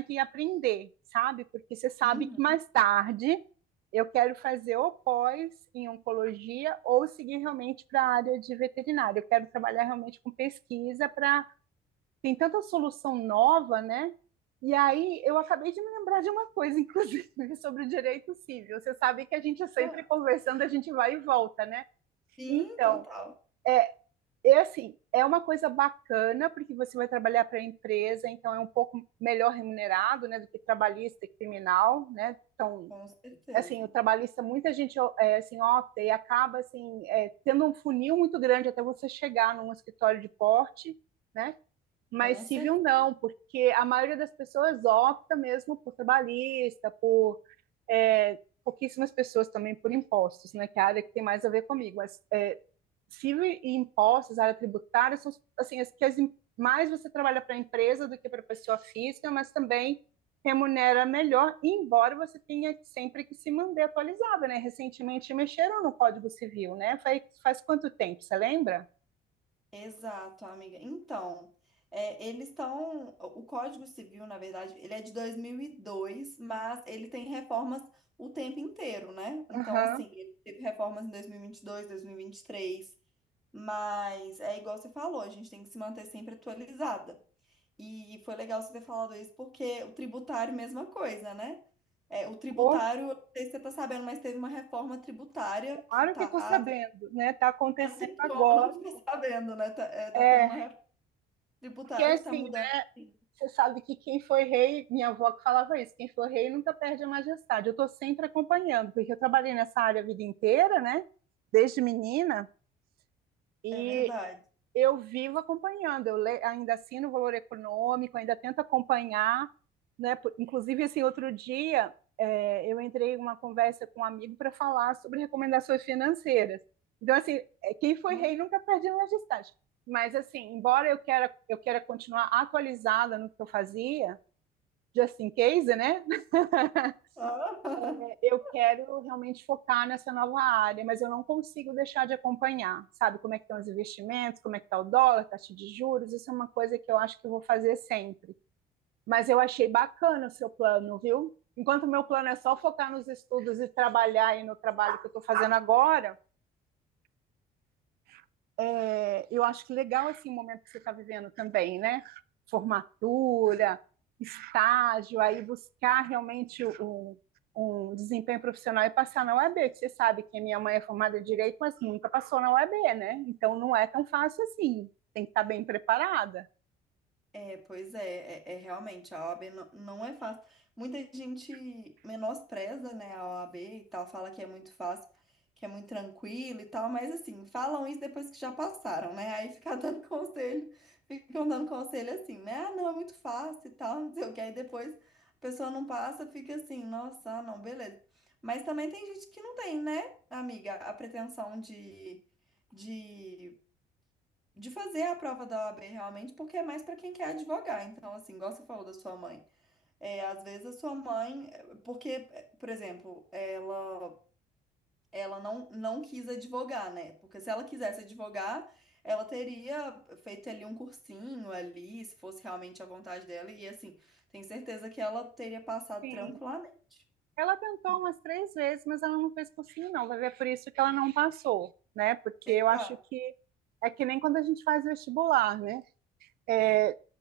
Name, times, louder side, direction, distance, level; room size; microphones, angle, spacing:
voice 1, 0.0-1.4 1.8-3.4 3.9-11.5 12.2-14.1 14.6-18.2 18.5-21.8 22.5-23.0 23.7-23.9 24.4-31.1 31.4-32.9 33.5-39.8 40.0-40.9 41.4-41.5 42.1-44.3 44.5-47.4 47.9-48.4 48.7-52.6 53.2-56.3 56.6-60.0 60.4-68.8 79.5-80.0 92.6-92.8 95.9-97.9 98.2-98.7 100.1-100.6 102.0-102.8 103.4-103.8 104.1-111.0 111.5-112.5 113.6-114.1 114.7-119.5 120.0-121.9 122.2-126.6 127.0-129.5 129.9-134.2 135.0-136.9 137.8-148.1 149.1-151.3 151.6-156.1 158.6-160.6 160.9-162.2 162.5-163.8 164.2-167.1 167.6-174.9 175.2-176.5 226.0-226.4 227.4-229.5 229.8-231.7 232.0-232.2 232.5-232.8 233.1-233.3 233.8-235.8 236.5-236.9, right 16 dB, 65° right, 0.4 m, -28 dB
voice 2, 2.0-2.4 19.8-20.0 22.4-23.3 32.9-33.7 42.2-42.7 69.7-71.5 71.9-77.9 78.2-82.9 83.5-87.2 87.8-91.6 92.1-95.8 96.1-96.6 97.8-100.7 101.6-102.7 103.0-103.1 113.7-114.4 128.1-128.3 137.2-138.1 138.4-138.5 177.3-185.0 185.6-195.0 195.4-197.9 198.4-202.2 202.7-203.6 204.6-209.4 210.0-214.2 215.1-218.7 219.0-224.0 224.3-226.7 232.5-232.9, right 1 dB, ahead, 1.5 m, -38 dB
6.4 x 5.5 x 5.7 m
cardioid pair, 110°, 17 cm